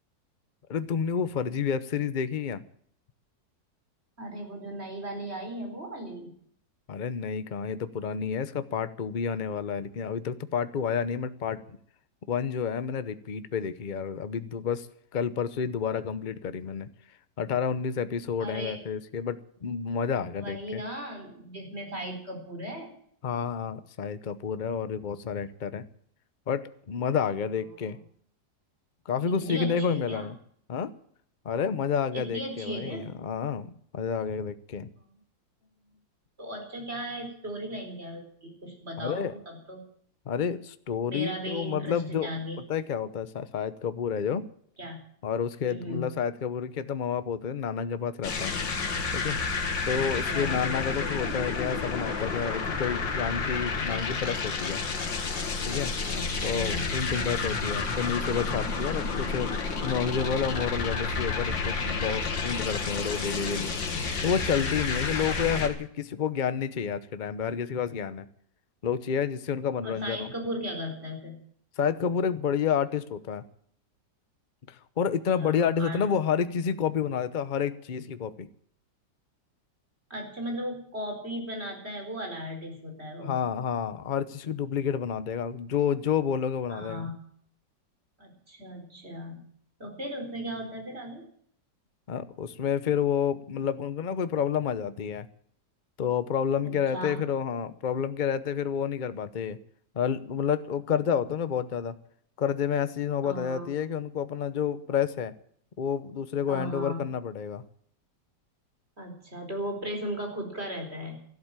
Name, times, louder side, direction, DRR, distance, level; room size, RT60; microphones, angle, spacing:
voice 1, 0.7-2.6 6.9-11.6 12.3-14.9 15.1-16.9 17.4-20.8 23.2-25.8 26.5-28.0 29.1-30.4 30.7-30.9 31.4-34.9 39.0-39.3 40.3-42.3 42.7-44.5 45.2-48.5 49.1-49.4 49.9-54.8 55.7-55.9 56.4-59.5 59.8-63.7 64.2-68.2 68.8-70.3 71.8-73.4 74.7-78.5 83.2-87.1 92.1-95.3 96.0-99.6 99.9-101.9 102.4-105.3 105.8-107.6, left 7 dB, 40° left, 13 dB, 0.7 m, -29 dB
voice 2, 4.2-6.3 18.4-18.8 20.4-22.9 29.3-30.3 32.1-33.1 35.0-35.1 36.4-39.9 41.1-42.6 44.8-45.0 45.6-46.1 49.9-51.3 56.1-57.5 59.0-59.5 69.8-71.4 75.4-76.1 80.1-83.4 86.7-87.1 88.2-89.5 89.8-91.2 96.6-97.2 103.2-103.7 106.5-107.1 109.0-111.2, equal, 35° right, 3 dB, 4.7 m, -37 dB
sound 1, 48.2-65.7, left 4 dB, 80° left, 2.7 m, -30 dB
13.5 x 12.0 x 8.9 m, 0.64 s
omnidirectional pair, 2.0 m